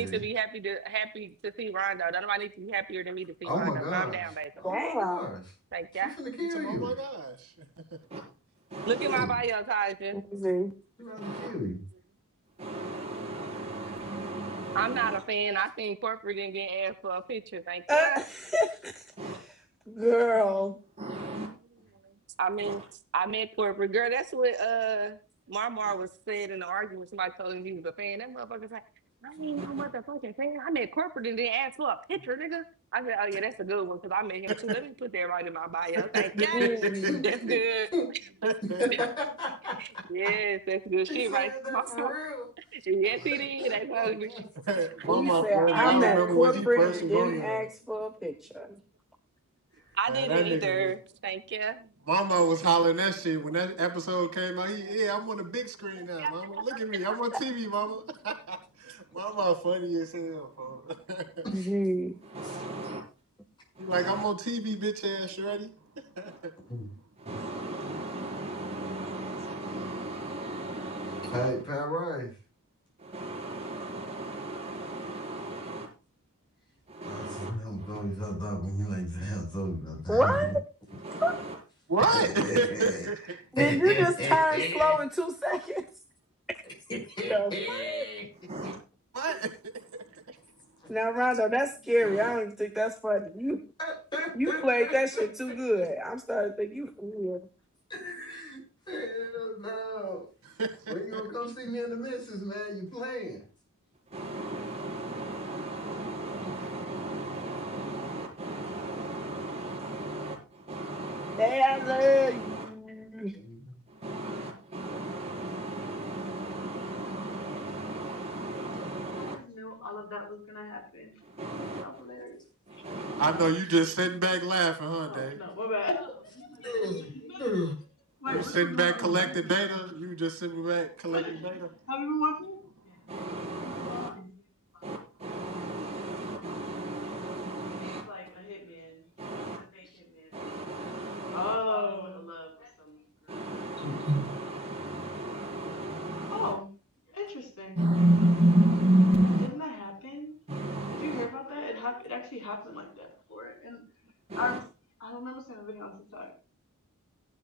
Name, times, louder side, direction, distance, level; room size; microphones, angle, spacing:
voice 1, 0.0-4.5 5.7-6.1 8.9-10.2 14.7-18.2 22.0-22.1 22.4-22.8 23.1-25.2 25.5-28.8 29.2-32.6 32.9-36.6 37.2-37.9 38.9-39.0 39.8-42.1 42.7-44.4 45.1-46.3 50.0-51.9 54.8-54.9 56.0-57.2 57.9-58.0, right 6 dB, 50° right, 0.6 m, -31 dB
voice 2, 3.4-4.2 4.6-5.4 6.0-6.9 9.0-9.4 11.0-11.8 37.1-37.5 37.9-38.1 38.8-39.8 40.2-40.3 41.1-42.5 43.2-44.4 45.1-45.4 46.0-47.5 50.4-50.6 61.4-61.7 62.4-62.6 66.7-66.9 71.3-72.3 77.0-80.6 82.1-83.1 83.6-85.0 86.6-88.3 90.8-90.9 93.8-95.9 97.9-98.6 98.9-100.2 100.9-103.4 106.4-106.5 111.1-111.2 113.3-113.7 126.6-127.1 127.4-127.7 128.9-129.3 143.8-144.0, equal, 20° left, 5.8 m, -34 dB
voice 3, 4.6-5.2 10.1-10.7 17.9-19.5 19.9-20.8 36.3-37.2 45.1-48.8 61.5-62.2 80.1-80.6 81.2-81.3 83.5-85.9 87.3-88.1 90.9-93.6 94.3-97.5 111.4-113.4, equal, ahead, 0.8 m, -28 dB
voice 4, 6.5-7.5 36.1-37.6 38.4-38.8 44.7-47.6 50.1-50.9 52.1-61.4 63.8-65.7 66.2-66.3 81.9-83.2 89.1-89.5 100.6-101.2 123.2-125.4 128.3-131.6, right 3 dB, 90° right, 2.0 m, -28 dB
voice 5, 8.7-9.2 11.2-11.5 12.6-15.2 19.2-19.4 21.0-21.5 22.6-22.8 25.8-25.9 29.4-29.9 43.2-43.3 45.0-45.1 62.2-63.0 63.7-64.2 66.2-66.4 67.2-71.5 73.0-75.9 76.9-78.3 80.9-81.6 88.3-88.8 92.0-92.3 104.1-112.7 113.9-119.4 121.2-122.0 122.7-123.5 128.3-128.4 133.1-134.1 134.8-138.0 139.2-139.6 140.3-141.5 143.3-146.5 147.8-149.5 150.5-151.3 154.3-154.6, right 1 dB, 30° right, 4.8 m, -33 dB
voice 6, 119.1-121.2 121.6-122.4 123.3-123.4 123.9-124.1 125.1-127.4 128.2-129.9 131.1-132.6 132.8-133.0 133.6-134.3 134.7-134.9 137.8-140.8 141.3-143.4 146.3-146.7 147.1-147.8 149.2-150.4 150.9-153.8 154.4-154.6 155.0-156.3, left 2 dB, 70° left, 4.4 m, -37 dB
18.0 x 11.5 x 2.3 m
head